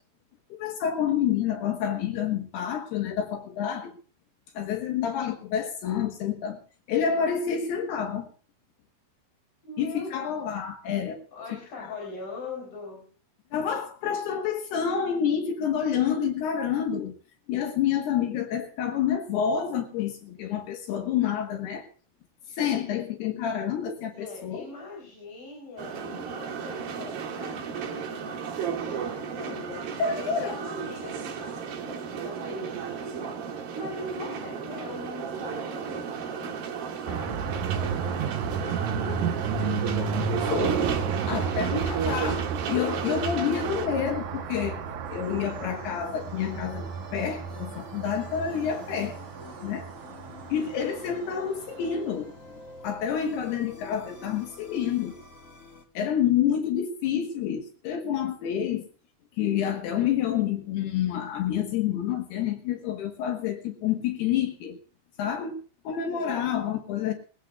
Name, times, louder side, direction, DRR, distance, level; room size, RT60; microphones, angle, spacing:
voice 1, 0.6-3.9 4.5-6.6 6.9-8.3 9.8-11.2 11.8-11.9 13.5-17.1 17.5-21.9 22.5-24.7 30.0-30.6 40.5-40.8 41.3-44.8 45.1-49.2 49.6-49.9 50.5-52.3 52.8-55.1 55.9-58.8 59.4-64.8 65.2-65.6 65.8-67.1, left 8 dB, 80° left, 4 dB, 3.3 m, -28 dB
voice 2, 9.7-10.1 11.3-13.1 24.1-40.9 66.1-66.5, left 3 dB, 60° left, 0 dB, 5.6 m, -42 dB
sound 1, 25.8-43.9, right 7 dB, 65° right, 3.7 m, -33 dB
sound 2, 37.1-51.0, right 6 dB, 90° right, 1.7 m, -32 dB
sound 3, 43.6-55.8, left 3 dB, 40° left, 1.2 m, -47 dB
22.0 x 16.0 x 2.4 m, 0.39 s
omnidirectional pair, 4.6 m